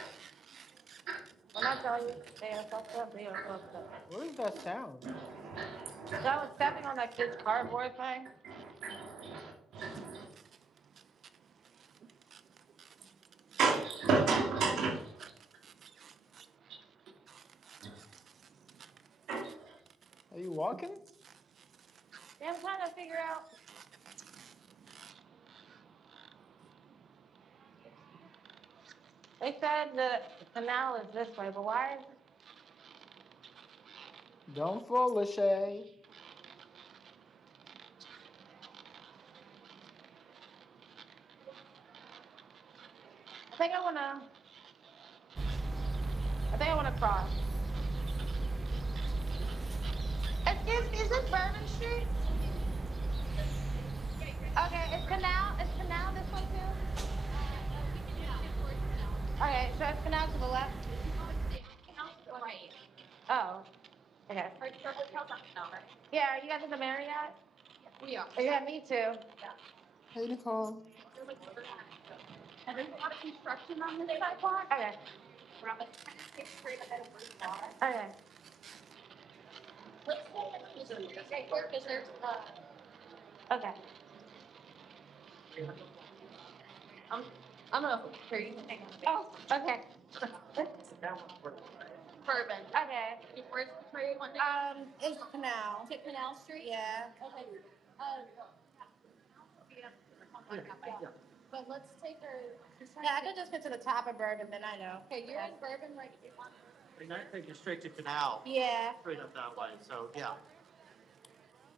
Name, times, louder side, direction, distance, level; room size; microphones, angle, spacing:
voice 1, 0.0-4.7 5.2-5.3 6.0-8.9 9.3-9.4 9.8-9.9 10.3-10.5 10.9-11.0 11.7-13.1 13.5-13.8 15.2-15.3 15.6-15.7 16.6-16.8 17.3-19.0 19.3-19.5 20.7-20.8 21.2-21.7 22.1-34.8 36.0-53.0 53.3-53.9 54.2-67.3 67.6-111.7, right 7 dB, 55° right, 0.9 m, -40 dB
voice 2, 1.5-1.9 2.9-3.0 3.3-4.0 4.5-4.6 5.0-6.8 7.6-7.7 8.4-10.3 13.6-15.3 17.8-18.0 19.3-19.8 23.1-23.2, right 4 dB, 80° right, 2.4 m, -35 dB
voice 3, 4.1-5.2 20.3-21.0 34.5-35.9 70.1-70.8, left 2 dB, 15° left, 0.8 m, -34 dB
sound 1, 45.4-61.6, right 2 dB, 25° right, 0.5 m, -35 dB
10.5 x 6.4 x 4.4 m
cardioid pair, 90°, 0 cm